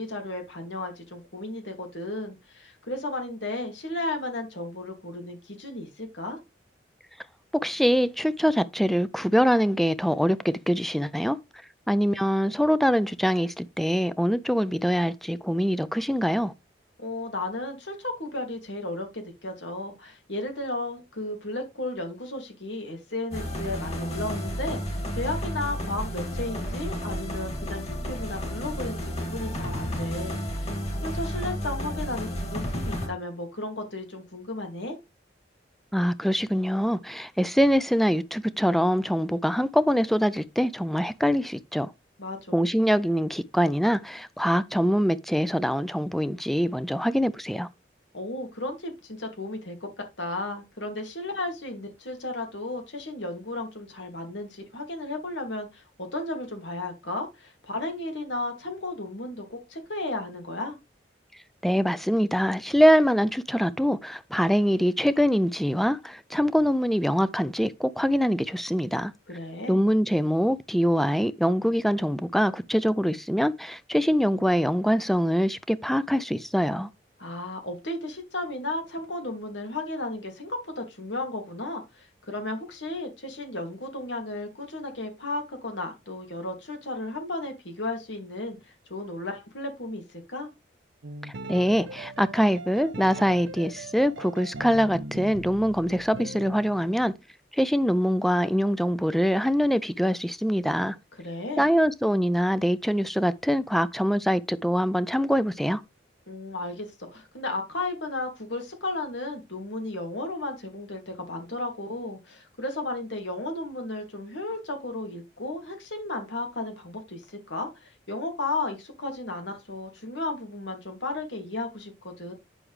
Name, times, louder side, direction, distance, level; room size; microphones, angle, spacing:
voice 1, 0.0-6.4 17.0-30.7 31.0-35.0 42.2-42.7 48.1-60.8 69.3-69.8 77.2-90.5 101.2-101.6 106.3-122.3, left 2 dB, 90° left, 2.4 m, -34 dB
voice 2, 7.5-11.4 11.9-16.5 35.9-41.9 42.5-47.7 61.6-69.1 69.7-76.9 91.2-97.1 97.5-101.0 101.6-105.8, equal, ahead, 0.4 m, -24 dB
sound 1, 23.3-33.1, equal, 35° left, 2.3 m, -32 dB
sound 2, 91.0-97.1, right 2 dB, 85° right, 0.9 m, -40 dB
9.0 x 6.0 x 3.2 m
head